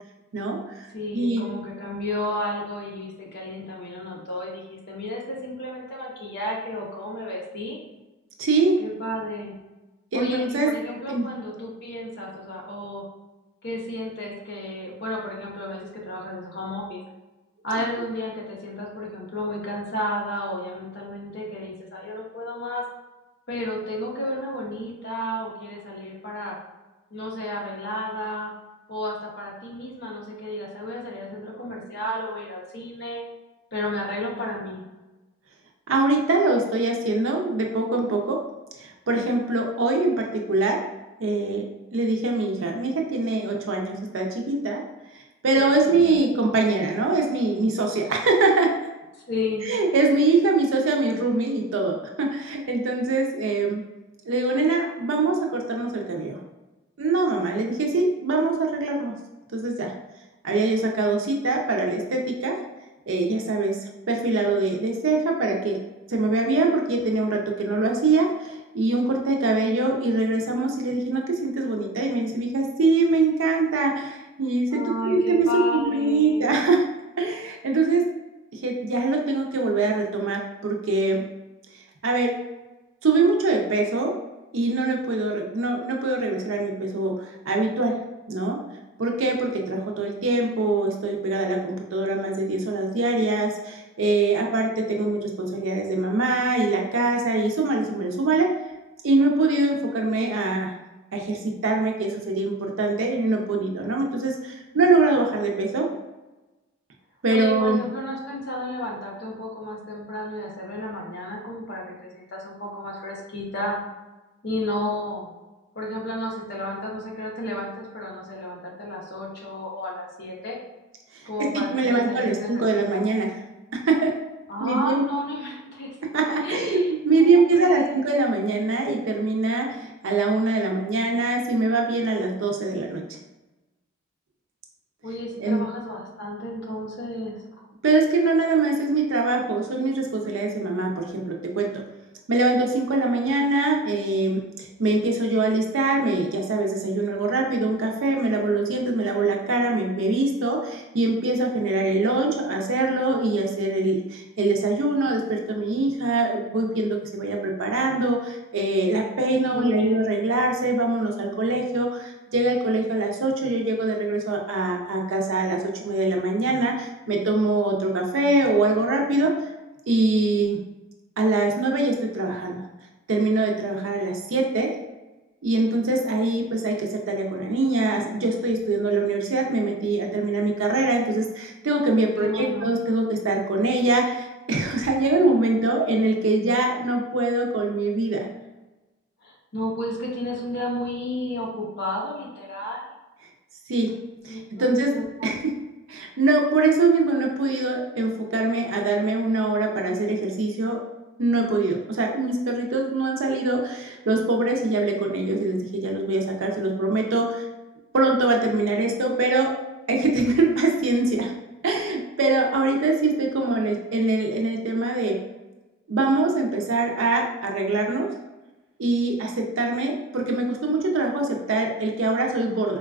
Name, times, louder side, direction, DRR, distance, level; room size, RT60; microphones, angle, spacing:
voice 1, 0.3-0.9 1.1-1.5 8.4-8.8 10.1-10.7 11.1-11.3 35.9-38.4 38.8-40.8 41.2-44.8 45.4-48.7 49.6-53.8 54.3-56.4 57.0-59.1 59.5-59.9 60.4-62.6 63.1-65.8 66.1-76.8 77.2-78.0 78.5-81.3 82.0-82.4 83.0-84.1 84.5-88.0 88.3-88.6 89.0-98.5 99.0-100.7 101.1-105.9 107.2-107.8 121.5-123.4 123.7-124.1 124.6-125.0 126.1-133.0 135.4-135.6 137.8-141.8 142.3-169.3 169.9-170.6 171.2-172.7 173.1-174.7 175.4-188.3 193.7-194.0 194.2-194.9 195.2-195.6 195.9-200.8 201.2-207.4 207.9-209.5 209.9-211.3 211.6-215.2 215.9-218.1 218.8-222.8, right 2 dB, 80° right, 1 dB, 0.5 m, -23 dB
voice 2, 0.9-7.8 8.8-9.5 10.1-13.0 13.6-17.0 17.6-22.8 23.5-26.6 27.1-28.5 28.9-33.2 33.7-34.8 45.9-46.0 49.3-49.7 74.7-76.6 107.3-113.8 114.4-115.3 115.7-120.6 121.2-123.0 124.5-125.9 126.4-126.9 127.2-128.0 135.0-137.4 159.5-160.1 182.2-182.7 189.2-192.9 194.3-195.3, left 1 dB, 55° left, -2 dB, 0.8 m, -32 dB
3.8 x 2.2 x 2.4 m, 1.1 s
head